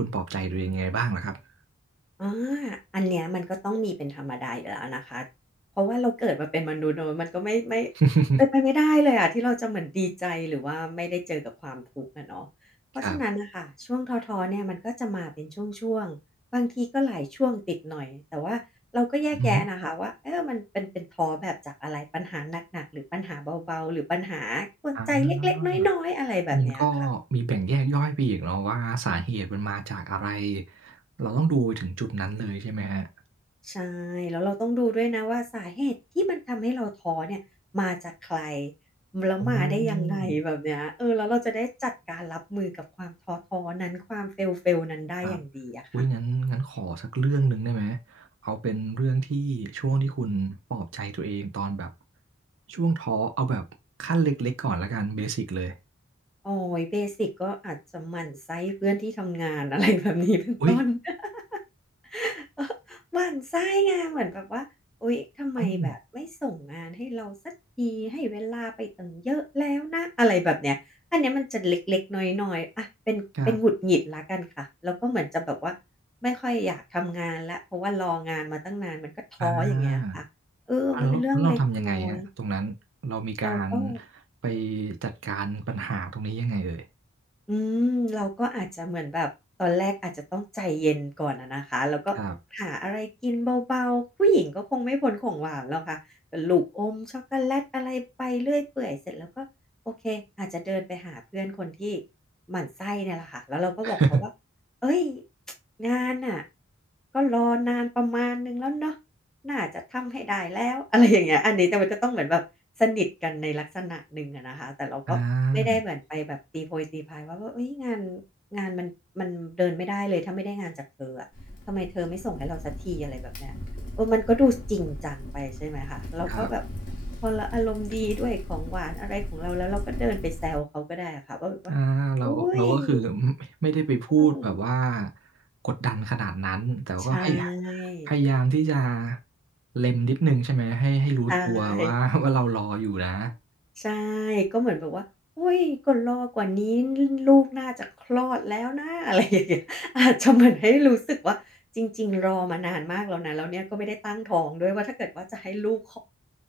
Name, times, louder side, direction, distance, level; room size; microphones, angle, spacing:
voice 1, 0.0-1.3 8.0-8.4 13.0-13.2 19.4-19.6 24.9-25.8 26.5-33.1 39.4-40.4 45.2-45.4 45.9-51.9 52.7-53.6 54.0-55.7 60.6-60.8 65.6-65.9 73.4-73.5 79.4-80.2 80.9-82.7 83.0-83.9 84.4-86.8 92.2-92.3 103.8-104.2 115.1-115.8 126.3-126.5 131.7-135.1 135.6-139.2 139.7-143.3, right 4 dB, 65° right, 0.4 m, -26 dB
voice 2, 2.2-5.2 5.8-7.9 8.4-12.5 12.9-16.2 16.5-18.6 18.9-21.5 21.8-26.8 33.6-37.4 37.7-38.0 38.3-38.7 39.1-42.7 43.0-45.8 56.4-61.0 61.3-61.4 62.1-64.6 65.0-67.3 67.8-70.8 71.1-75.7 76.2-79.1 79.4-80.2 80.7-82.3 83.4-84.0 87.5-89.3 89.6-92.2 92.5-96.0 96.3-99.5 100.0-102.0 102.5-104.3 104.8-105.2 105.8-106.4 107.1-108.9 109.4-112.4 112.8-115.2 115.5-118.2 118.5-118.9 119.2-120.7 121.0-121.3 121.7-122.6 122.8-123.5 124.0-126.6 127.2-131.7 132.2-133.0 134.3-134.4 137.1-138.1 141.3-141.9 143.8-145.0 145.4-151.4 151.8-156.0, left 1 dB, ahead, 0.6 m, -27 dB
Crackle, 121.3-130.6, left 1 dB, 40° left, 0.7 m, -35 dB
2.5 x 2.5 x 3.6 m
head